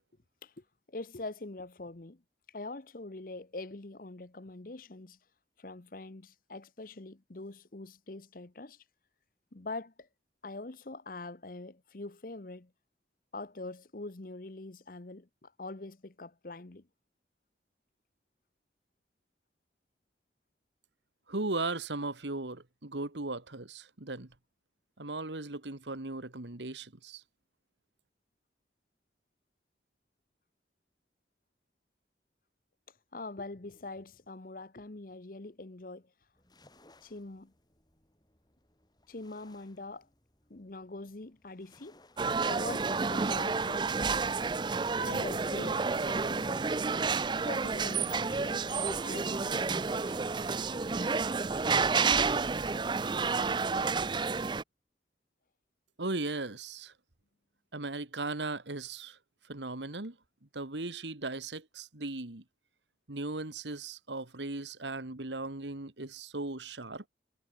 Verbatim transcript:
It's uh, similar for me. I also rely heavily on recommendations from friends, especially those whose taste I trust. But I also have a few favorite authors whose new release I will always pick up blindly. Who are some of your go to authors then? I'm always looking for new recommendations. Uh, well, besides uh, Murakami, I really enjoy Chim- Chimamanda Ngozi Adichie. Her stories are so compelling and beautifully written. Oh, yes, Americana is phenomenal. The way she dissects the nuances of race and belonging is so sharp.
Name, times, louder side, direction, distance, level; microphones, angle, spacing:
voice 1, 0.4-2.2 2.5-5.2 5.6-8.8 9.5-10.1 10.4-12.7 13.3-16.9 33.1-36.1 37.0-37.5 39.1-40.1 40.5-42.0 42.4-43.8 45.0-46.9 47.5-50.3, left 2 dB, 50° left, 1.0 m, -44 dB
voice 2, 21.3-24.3 25.0-27.2 56.0-56.9 57.7-59.2 59.5-60.2 60.5-62.4 63.1-67.0, right 2 dB, 85° right, 2.0 m, -37 dB
sound 1, 36.3-44.5, left 2 dB, 25° left, 5.5 m, -65 dB
sound 2, 42.2-54.6, right 4 dB, 25° right, 0.5 m, -30 dB
head